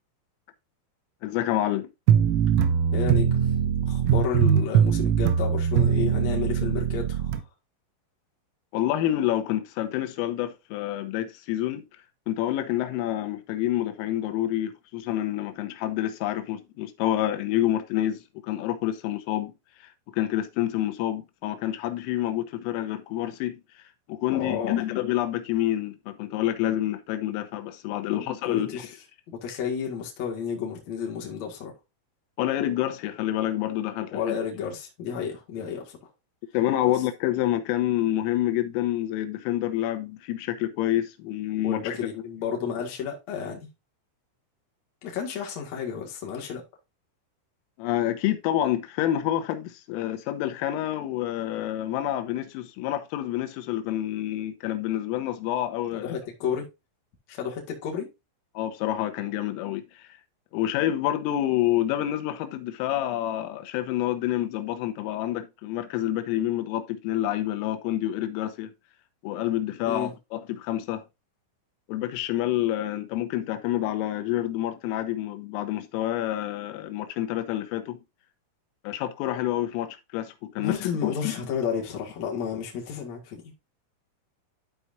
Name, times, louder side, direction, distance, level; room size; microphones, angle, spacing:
voice 1, 1.2-1.9 8.7-11.9 12.3-19.5 20.1-23.6 24.1-28.8 32.4-34.4 36.5-42.0 47.8-56.2 58.6-60.1 60.5-68.7 69.2-71.0 71.9-78.0 78.9-81.4, left 13 dB, 85° left, 3.4 m, -28 dB
sound 1, 2.1-7.4, right 8 dB, 85° right, 3.1 m, -22 dB
voice 2, 2.9-3.5 3.9-7.4 24.3-24.8 28.1-29.0 29.3-31.7 34.1-36.0 41.6-43.7 45.0-46.6 55.9-56.7 57.3-58.1 69.9-70.1 80.6-83.5, left 7 dB, 50° left, 2.1 m, -32 dB
12.5 x 4.6 x 2.6 m
omnidirectional pair, 5.8 m